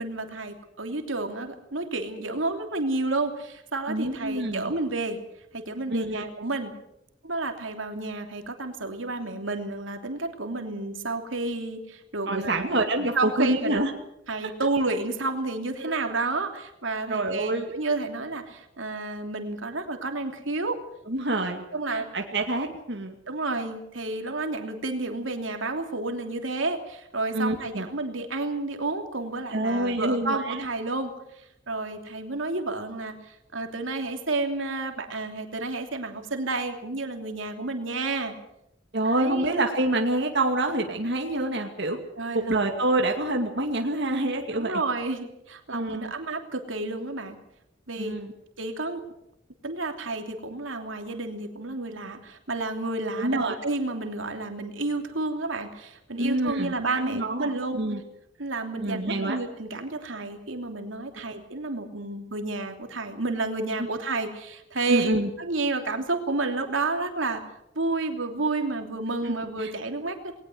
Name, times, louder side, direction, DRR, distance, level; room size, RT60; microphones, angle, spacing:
voice 1, 0.0-5.2 5.5-6.7 7.2-12.7 13.1-13.8 14.3-20.8 21.7-22.1 23.3-38.4 39.0-39.5 42.2-42.6 44.5-47.4 47.9-48.2 48.6-49.0 49.6-57.8 58.4-67.4 67.7-70.3, right 3 dB, 90° right, 5 dB, 3.0 m, -30 dB
voice 2, 3.9-4.7 5.9-6.2 12.3-13.9 15.8-15.9 17.1-17.7 21.1-23.1 27.3-27.9 29.5-30.6 38.9-42.0 42.3-44.7 45.7-46.1 48.0-48.3 53.2-53.5 56.2-58.0 58.8-59.4 63.8-63.9 64.9-65.3 69.2-69.3 69.6-69.7, right 1 dB, 60° right, 2 dB, 2.4 m, -27 dB
20.5 x 19.0 x 7.9 m, 0.79 s
head